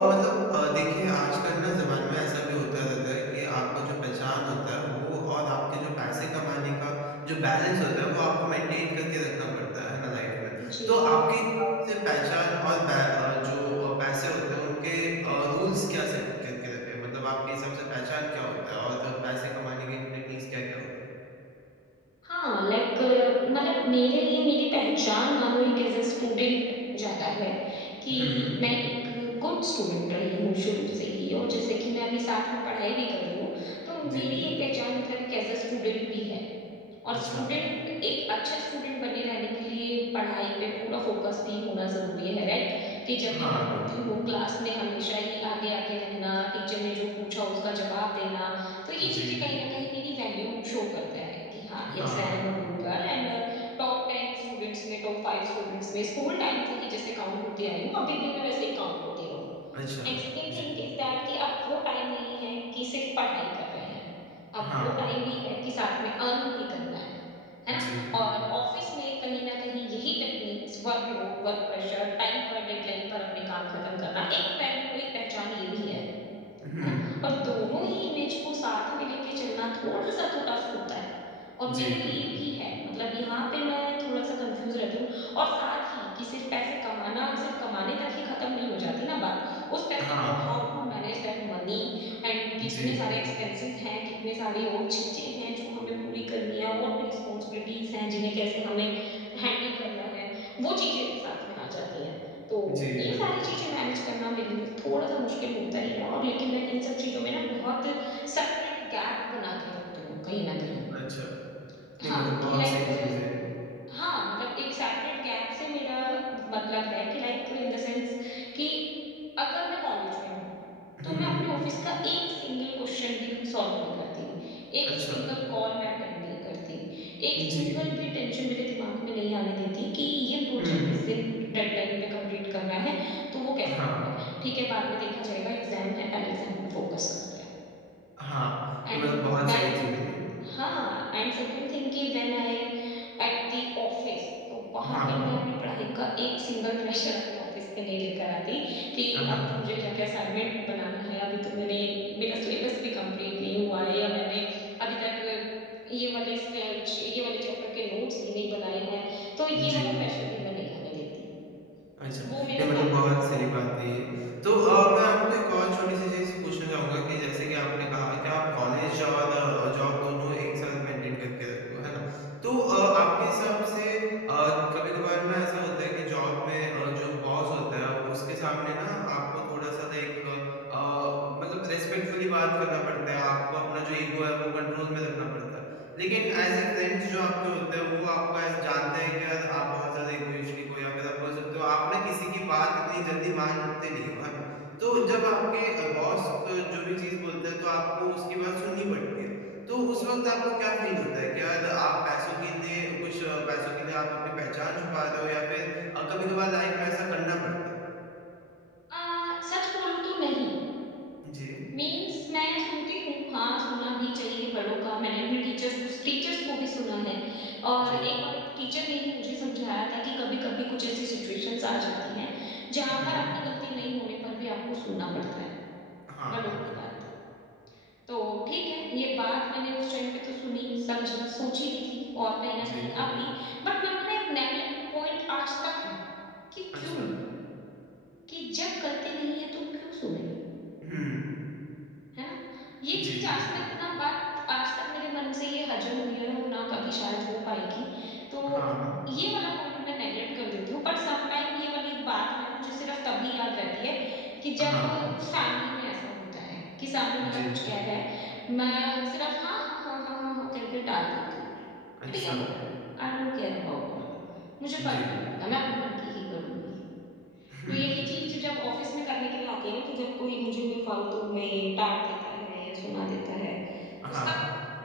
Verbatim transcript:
मतलब अ, देखिए आजकल ना ज़माने में ऐसा भी होता रहता है कि आपका जो पहचान होता है वो और आपके जो पैसे कमाने का जो बैलेंस होता है वो आपको मेंटेन करके रखना पड़ता है, है ना लाइफ में। तो जी। आपके हिसाब से पहचान और बै अ, जो अ, पैसे होते हैं उनके अ, रूल्स क्या सेट करके रखे हैं? मतलब आपके हिसाब से पहचान क्या होता है और पैसे कमाने के टेक्निक्स क्या-क्या होते हैं? हाँ, लाइक मतलब मेरे लिए मेरी पहचान मानो एक एज़ अ स्टूडेंट ज़्यादा है कि हुँ, मैं एक गुड स्टूडेंट रही हूँ शुरू से ही, और जैसे कि मैं अभी साथ में पढ़ाई भी कर रही हूँ, तो जी, मेरी जी। एक पहचान मतलब एक एज़ अ स्टूडेंट भी है। और अच्छा, स्टूडेंट एक अच्छा स्टूडेंट बने रहने के लिए पढ़ाई पे पूरा फोकस भी होना ज़रूरी है, राइट? कि जब भी मैं हाँ, पढ़ती बिल्कुल। हूँ क्लास में हमेशा ही आगे आके रहना, टीचर ने जो पूछा उसका जवाब देना, तो ये चीज़ें जी, कहीं न कहीं मेरी वैल्यू शो करता है कि हाँ, येस आई हाँ, am a good girl and top ten students में, टॉप फाइव स्टूडेंट्स में स्कूल टाइम से ही जैसे काउंट होती आई हूँ, अभी भी मैं वैसे ही काउंट होती रहूँ। अच्छा, and second ji, thing is that कि अब वो टाइम नहीं है कि सिर्फ पढ़ाई कर रहे हैं। अब वो हाँ, टाइम भी है कि साथ में अर्न भी करना है। है ना? जी, और ऑफिस में कहीं न कहीं यही techniques, workload, work pressure, time पर, डेडलाइन पर अपने काम खत्म करना, एक वैल्यू, एक पहचान ये भी है। है ना? हुँ, और दोनों ही इमेज को साथ में लेके चलना थोड़ा-सा तो टफ होता है। और जी, मेरे लिए बिल्कुल। भी है, मतलब यहाँ पे मैं थोड़ा-सा कंफ्यूज रहती हूँ। और साथ ही कि सिर्फ पैसे कमाना, सिर्फ कमाने तक ही खत्म नहीं हो जाती ना बात। उस पैसे को हाँ, how to manage that money and कितने जी, सारे एक्सपेंसेस हैं, कितने सारी और चीज़ें हैं जो हमें पूरी करनी है, और भी रिस्पॉन्सिबिलिटीज़ हैं जिन्हें कैसे हमें हैंडल करना है, वो चीज़ें भी साथ में आ जाती हैं। तो जी, ये सारी बिल्कुल। चीज़ें मैनेज करना मेरे लिए थोड़ा-सा मुश्किल होता ही है, और लेकिन मैं इन सब चीज़ों में ना बहुत सेपरेट गैप बना के रखती हूँ कहीं न कहीं। अच्छा, नहीं हाँ, मतलब कि बहुत सही लाइक चीज़ है ये। हाँ, मतलब एक सेपरेट गैप से मेरा मतलब है कि लाइक इन द सेंस कि अगर मैं कॉलेज में हूँ, तो मैं हुँ, अपने ऑफिस का एक सिंगल क्वेश्चन भी सॉल्व नहीं करती। एक अच्छा, सिंगल कॉल मैं अटेंड नहीं करती। एक जी, सिंगल भी टेंशन मेरे दिमाग में नहीं आने देती कि ये प्रोजेक्ट हुँ, इस दिन डेडलाइन पे कंप्लीट करना है, तो वो कैसे हाँ, करें? ठीक है, बाद में देखा जाएगा, एग्ज़ाम है, पहले एग्ज़ाम पे फोकस करते हैं। हाँ, नहीं एंड मतलब बहुत सही व्हेन चीज़ है ये। हाँ, एंड सेकंड थिंग कि when I at the office, तो वहां हाँ, पर मैं अपनी पढ़ाई का एक सिंगल प्रेशर अपने ऑफिस पे नहीं लेकर आती कि अब हाँ, तो मुझे जाके असाइनमेंट बनाना है, अभी तो मैंने मेरा सिलेबस भी कंप्लीट नहीं हुआ है, या मैंने अभी तक ये वाले स- ये वाले चैप्टर के नोट्स भी नहीं बनाए हैं, तो ये वाला जी, प्रेशर भी मैं नहीं आने देती। अच्छा, वो मेरा नहीं मतलब काम है। बहुत सही बात है ये। तो अ, मैं आपको एक और छोटी-सी चीज़ पूछना चाहूँगा कि जैसे कि आपने कहा कि आप कॉलेज और अ, जॉब दोनों एक साथ मेंटेन करके रखते हो, है ना? तो अ, आपके हिसाब से अ, कभी-कभार ना ऐसा होता है कि जॉब में अ, जो बॉस होता है उसके सामने ना आपको थोड़ा-सा लाइक अ, मतलब रिस्पेक्टफुली बात करना पड़ता है, आपको अपना जो ईगो है वो कंट्रोल में रखना पड़ता है। लेकिन एज़ अ फ्रेंड्स जो आपके होते हैं वो आपको ऐसे जानते हैं कि यार आप बहुत ज़्यादा इगोइस्टिक हो या फिर आप बोल सकते हो आप ना किसी की बात इतनी जल्दी मानते नहीं हो, है ना? तो जब आपके अ, बॉस अ, जो भी चीज़ बोलता है तो आपको उसकी बात सुननी पड़ती है। तो उस वक़्त आपको क्या फ़ील होता है कि यार आप पैसों के लिए कुछ अ, पैसों के लिए आप अपनी पहचान छुपा रहे हो या फिर अ, कभी-कभार लाइफ़ में ऐसा करना पड़ता है? आ, सच बोलूं तो नहीं। जी। मीन्स मैं सुनती हूँ, हाँ, सुनना भी चाहिए बड़ों का। मैंने अपने टीचर्स को टीचर्स को भी सुना है। और जी। एक बार टीचर ने ही मुझे समझाया था कि कभी-कभी कुछ ऐसी सिचुएशंस आ जाती हैं, जहाँ पर हुँ। अपनी गलती नहीं होने पर भी आपको सुनना पड़ता है, हाँ, बड़ों की बिल्कुल। बात। तो ठीक है, ये बात मैंने उस टाइम पे तो सुनी, समझी, सोची भी थी, और कहीं न कहीं जी। अब भी। बट मेरा ना एक नेगलेक्ट पॉइंट आज तक है कि क्यों? अच्छा। कि जब गलती नहीं है तो क्यों सुने? हुँ। है ना? ये चीज़ जी। आज तक ना बात आज तक मेरे मन से ये हजम हुई है, और ना कभी शायद हो पाएगी। तो हाँ। ये वाला पॉइंट मैं नेगलेक्ट कर देती हूँ, बट सम टाइम ये वाली बात ना मुझे सिर्फ तभी याद रहती है कि जब हाँ। फैमिली में ऐसा होता है कि सामने वाला जी। कुछ कह रहा है, मैं सिर्फ हाँ, हाँ, हाँ, हाँ, हाँ, हाँ करके टाल देती हूँ। ठीक है, अच्छा। बोलो, I don't care about all, मुझे फ़र्क जी। नहीं पड़ता, मैं अपने मन की ही करूँगी। तो यही चीज़ जब ऑफिस में करने के लिए आती है ना, कि जब कोई मुझे बेफालतू में डाँट देता है या सुना देता है, तो सब हाँ।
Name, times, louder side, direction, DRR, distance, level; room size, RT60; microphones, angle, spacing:
voice 1, 0.0-20.9 28.1-28.5 34.0-34.4 37.1-37.4 43.3-44.0 49.1-49.4 51.9-52.6 59.7-60.1 60.5-60.7 64.6-64.9 67.7-68.1 76.6-77.1 81.7-82.3 90.0-90.4 92.7-93.0 102.7-103.2 110.9-111.3 112.0-113.4 121.0-121.4 124.9-125.2 127.4-127.8 130.6-131.0 133.6-134.1 138.2-140.2 144.8-145.3 149.1-149.6 159.5-160.0 162.0-162.2 162.6-180.4 180.7-185.6 186.0-194.4 194.8-199.3 199.7-205.6 205.9-207.5 211.2-211.6 217.9-218.0 222.9-223.3 226.1-226.4 226.7-226.8 232.7-233.0 236.7-237.1 240.8-241.3 242.9-243.5 248.5-248.9 254.6-255.0 257.3-257.6 262.0-262.4 264.8-265.1 267.5-267.8 274.0-274.3, right 1 dB, 65° right, -3 dB, 0.6 m, -29 dB
voice 2, 10.6-10.9 22.2-26.6 26.9-36.4 37.0-59.5 60.0-64.1 64.5-67.2 67.6-76.0 76.8-81.0 81.6-102.1 102.5-110.9 112.0-113.1 113.9-118.8 119.4-120.5 121.0-137.5 138.8-139.8 140.4-155.4 155.9-161.3 162.2-162.8 163.1-163.4 186.1-186.2 195.0-195.1 199.9-200.1 208.9-210.6 211.7-225.5 226.3-226.9 228.1-236.0 236.5-237.1 238.3-240.3 242.1-244.2 244.5-248.6 249.1-261.6 262.1-262.7 263.0-264.1 264.6-266.7 267.4-274.3, equal, 20° left, -5 dB, 0.6 m, -31 dB
5.2 x 2.0 x 2.8 m, 2.8 s
head